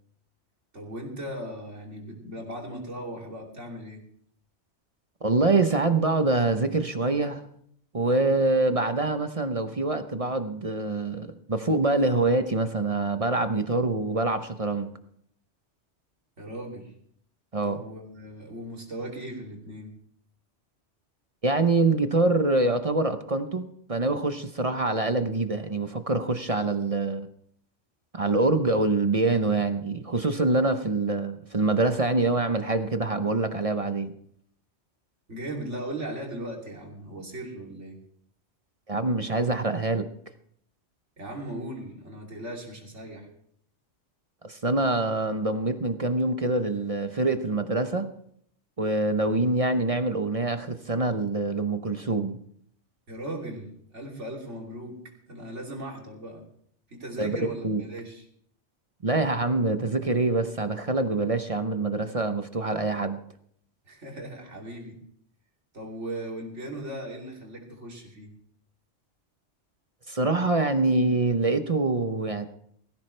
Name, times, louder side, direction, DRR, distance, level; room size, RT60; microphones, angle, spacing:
voice 1, 0.7-4.0 16.4-16.9 17.6-20.0 35.3-38.0 41.2-43.3 53.1-56.4 56.9-58.3 63.8-65.0 65.7-68.3, right 1 dB, 85° right, -1 dB, 3.4 m, -38 dB
voice 2, 5.2-7.4 7.9-14.9 17.5-17.8 21.4-23.6 23.9-27.3 28.1-34.1 38.9-40.0 44.4-48.1 48.8-52.4 57.2-57.4 57.6-57.8 59.0-63.2 70.1-72.5, right 2 dB, 35° right, 8 dB, 0.8 m, -25 dB
18.0 x 15.0 x 3.3 m, 0.66 s
omnidirectional pair, 1.2 m